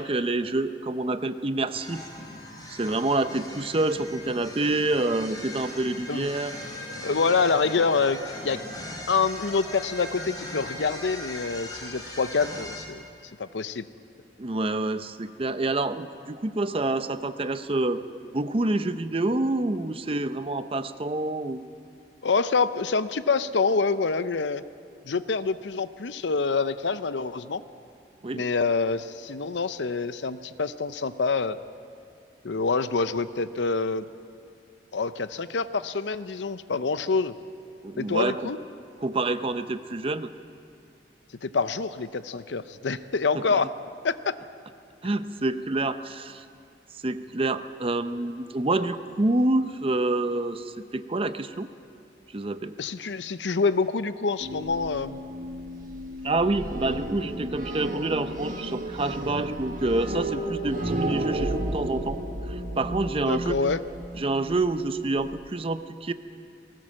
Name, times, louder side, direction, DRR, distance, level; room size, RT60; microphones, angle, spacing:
voice 1, 0.0-2.0 2.7-6.5 14.4-18.0 18.3-21.6 28.2-28.4 37.8-38.5 39.0-40.3 43.3-43.4 45.0-46.4 47.0-51.7 52.3-52.7 56.2-62.2 62.5-63.6 64.2-66.1, right 2 dB, 30° right, 11 dB, 0.6 m, -27 dB
sound 1, 1.7-12.9, left 1 dB, 20° left, 3.9 m, -39 dB
voice 2, 6.1-8.6 9.1-13.0 13.4-13.9 22.2-24.6 25.1-27.6 28.3-31.6 32.4-34.0 34.9-37.3 38.0-38.6 41.4-43.7 44.0-44.3 52.8-55.2 63.2-63.8, left 4 dB, 85° left, 13 dB, 0.7 m, -26 dB
sound 2, 54.4-65.4, right 1 dB, 50° right, 1.4 m, -33 dB
19.5 x 18.0 x 7.5 m, 2.4 s
head